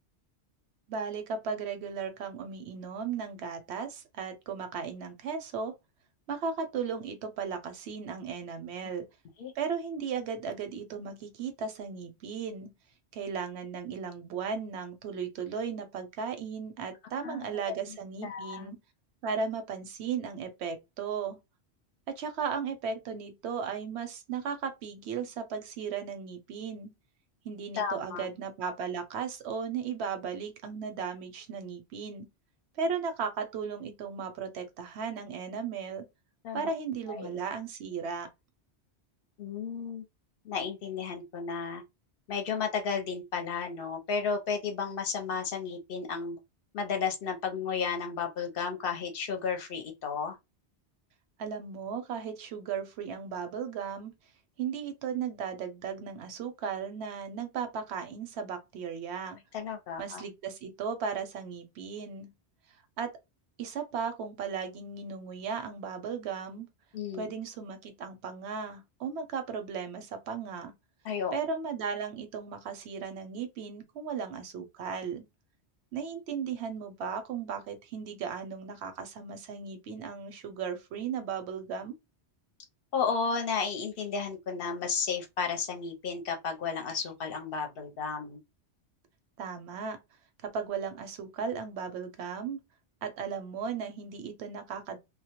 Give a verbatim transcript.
Bale kapag regular kang umiinom ng gatas at kumakain ng keso, makakatulong ito palakasin ang enamel. Okay. Pero hindi agad-agad ito makikita sa ngipin. Kailangan ng ilang buwan ng tuloy-tuloy na pagkain at tamang Ah, alaga ganun sa siya. ngipin para mapansin ang epekto. At saka ang epekto nito ay mas nakakapigil sa pagsira ng ngipin. Hindi nito Tama. agad napapalakas o naibabalik ang na-damage na ngipin. Pero nakakatulong itong maprotektahan ang enamel para hindi Sabagay. lumala ang sira. Hmm, naintindihan ko na. Medyo matagal din pala 'no, pero puwede bang masama sa ngipin ang madalas na pagnguya ng bubble gum kahit sugar-free ito? Alam mo, kahit sugar-free ang bubble gum, hindi ito nagdadagdag ng asukal na nagpapakain sa bakterya. Ay talaga? Mas ligtas ito para sa ngipin. At isa pa, kung palaging nginunguya ang bubble gum, Hmm, pwedeng sumakit ang panga o magkaproblema sa panga. ay oo. Pero madalang itong makasira ng ngipin kung walang asukal. Naiintindihan mo ba kung bakit hindi gaanong nakakasama sa ngipin ang sugar-free na bubble gum? Oo, naiintindihan ko na mas safe para sa ngipin kapag walang asukal ang bubble gum. Tama. Kapag walang asukal ang bubble gum at alam mo na hindi ito nakaka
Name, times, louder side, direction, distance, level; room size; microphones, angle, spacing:
voice 1, 0.9-5.7 6.3-9.1 9.6-12.7 13.1-18.8 19.2-21.4 22.1-26.9 27.4-32.3 32.8-36.0 36.5-38.3 51.4-54.1 54.6-59.4 60.0-62.3 63.0-63.1 63.6-66.7 67.1-70.7 71.3-75.2 75.9-82.0 89.4-90.0 90.4-92.6 93.0-95.0, right 6 dB, 75° right, 0.8 m, -36 dB
voice 2, 17.2-18.7 27.8-28.2 36.4-36.6 37.1-37.3 39.4-40.0 40.4-41.8 42.3-46.4 46.7-50.4 59.5-60.2 66.9-67.3 71.0-71.3 82.9-88.4, left 6 dB, 65° left, 0.7 m, -33 dB
2.2 x 2.1 x 2.8 m
omnidirectional pair, 1.1 m